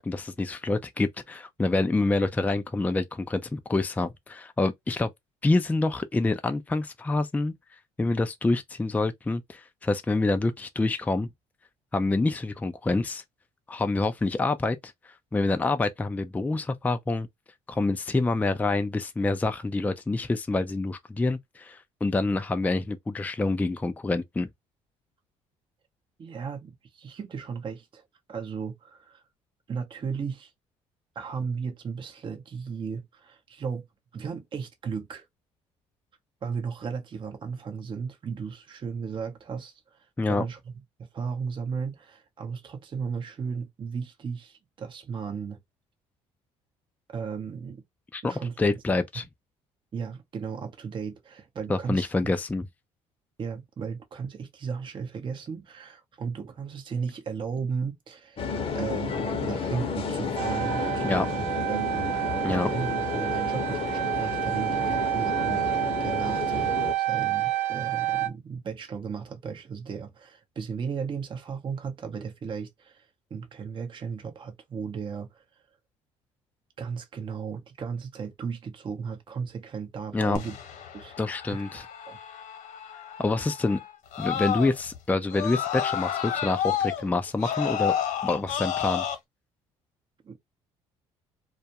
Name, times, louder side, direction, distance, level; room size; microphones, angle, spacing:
voice 1, 0.0-5.1 5.4-7.5 8.0-11.3 11.9-13.2 13.7-14.8 15.3-17.3 17.7-24.5 40.2-40.5 48.1-49.2 51.7-52.7 61.0-61.3 62.4-62.7 80.1-80.4 81.2-81.9 83.2-83.8 84.2-88.0 88.2-89.0, left 2 dB, 10° left, 0.4 m, -27 dB
voice 2, 26.2-28.0 28.3-29.2 29.7-30.5 31.2-33.8 34.1-35.3 36.4-40.7 41.0-45.6 47.1-47.8 48.2-48.8 49.9-52.3 53.4-65.6 66.0-73.1 73.3-75.4 76.8-80.6 80.9-81.2 81.5-81.6 82.1-82.2 90.2-90.4, right 6 dB, 35° right, 0.7 m, -35 dB
sound 1, 58.4-66.9, left 5 dB, 40° left, 0.7 m, -31 dB
sound 2, 60.4-68.3, right 14 dB, 80° right, 0.5 m, -29 dB
Screaming, 80.3-85.0 85.3-89.1, left 9 dB, 65° left, 1.1 m, -31 dB
2.3 x 2.1 x 2.7 m
supercardioid pair, 75°, 14 cm